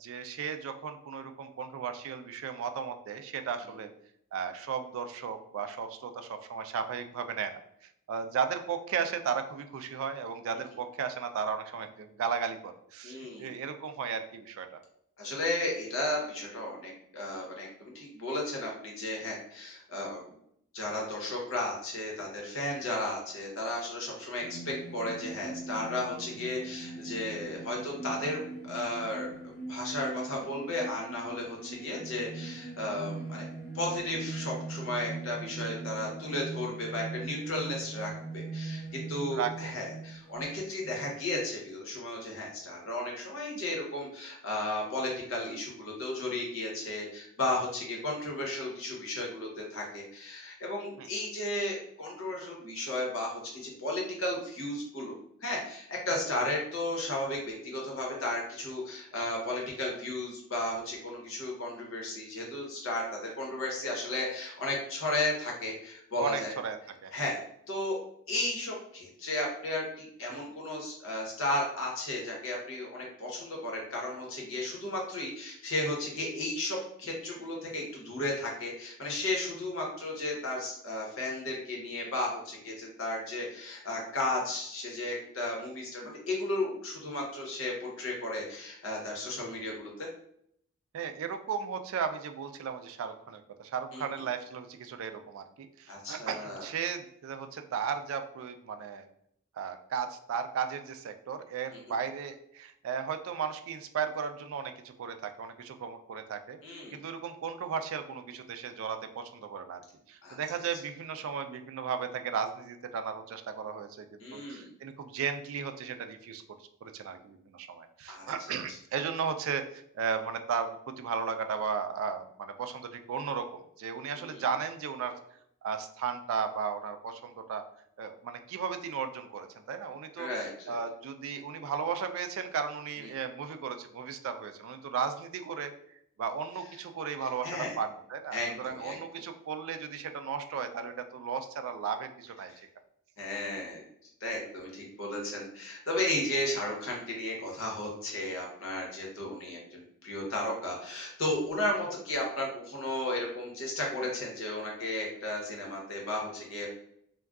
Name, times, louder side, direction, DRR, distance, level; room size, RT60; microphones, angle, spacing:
voice 1, 0.0-3.9 4.3-7.6 8.1-14.7 39.3-39.7 51.0-51.1 66.2-66.8 67.0-67.1 90.9-99.1 99.6-109.8 110.1-116.4 116.8-119.6 119.9-125.2 125.6-127.6 128.0-130.3 130.7-135.7 136.2-142.5, right 6 dB, 75° right, 8 dB, 0.3 m, -35 dB
voice 2, 13.0-13.5 15.2-20.2 20.7-29.3 29.7-33.5 33.7-55.2 55.4-66.5 67.1-67.4 67.7-68.0 68.3-90.1 93.9-94.0 95.9-96.7 101.7-101.8 106.6-107.0 110.2-110.4 114.2-114.7 118.1-118.3 118.7-118.8 124.1-124.4 130.2-130.8 137.2-137.8 138.3-139.0 142.5-142.6 143.2-143.8 144.2-156.7, left 1 dB, 70° left, -1 dB, 0.9 m, -34 dB
sound 1, 24.4-41.5, right 3 dB, 35° left, 0.8 m, -41 dB
3.6 x 2.2 x 2.3 m, 0.70 s
head